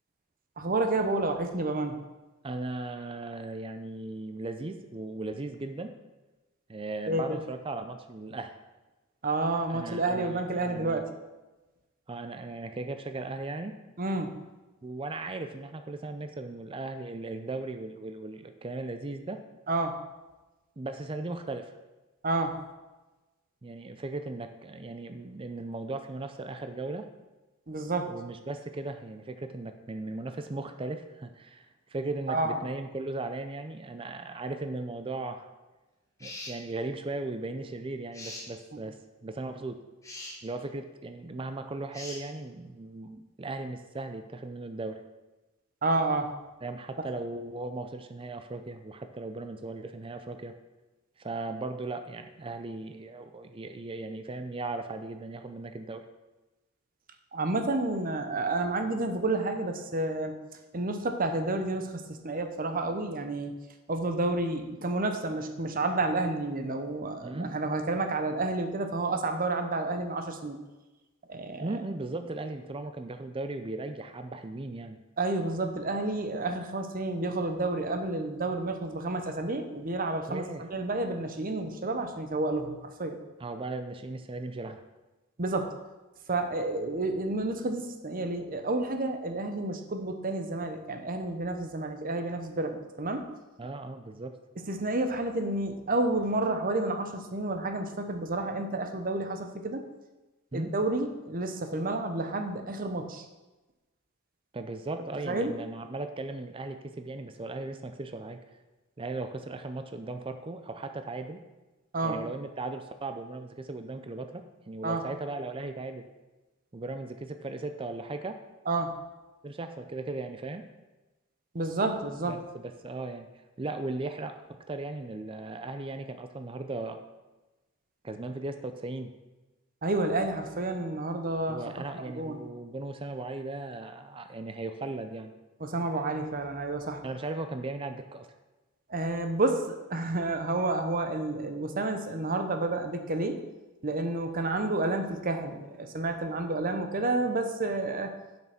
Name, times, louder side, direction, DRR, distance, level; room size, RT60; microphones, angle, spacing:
voice 1, 0.6-2.0 7.1-7.4 9.2-11.1 14.0-14.4 19.7-19.9 22.2-22.6 27.7-28.1 32.3-32.6 45.8-46.3 57.3-60.4 60.7-63.5 63.9-70.6 71.3-71.7 75.2-80.4 80.7-83.2 85.4-85.7 86.3-93.3 94.7-99.8 100.5-103.2 105.3-105.5 111.9-112.2 114.8-115.0 118.7-118.9 121.5-122.4 129.8-131.6 131.9-132.4 135.6-137.0 138.9-143.4 143.8-148.1, right 2 dB, 40° right, 6 dB, 0.9 m, -30 dB
voice 2, 2.4-5.9 6.7-8.5 9.7-11.0 12.1-13.7 14.8-19.4 20.8-21.7 23.6-27.1 28.1-35.5 36.2-39.8 40.4-45.0 46.6-50.5 51.2-56.0 67.2-67.5 71.6-75.0 80.3-80.6 83.4-84.8 93.6-94.3 100.5-100.8 104.5-108.4 109.0-111.4 112.0-116.1 116.7-118.4 119.4-120.7 122.3-123.3 123.6-124.4 124.7-127.0 128.0-129.1 131.5-135.3 137.0-138.3, right 2 dB, 25° right, 8 dB, 0.5 m, -37 dB
sound 1, 36.2-36.6 38.1-38.5 40.0-40.4 41.9-42.2, left 1 dB, 15° left, 1.5 m, -41 dB
7.6 x 5.9 x 5.9 m, 1.1 s
head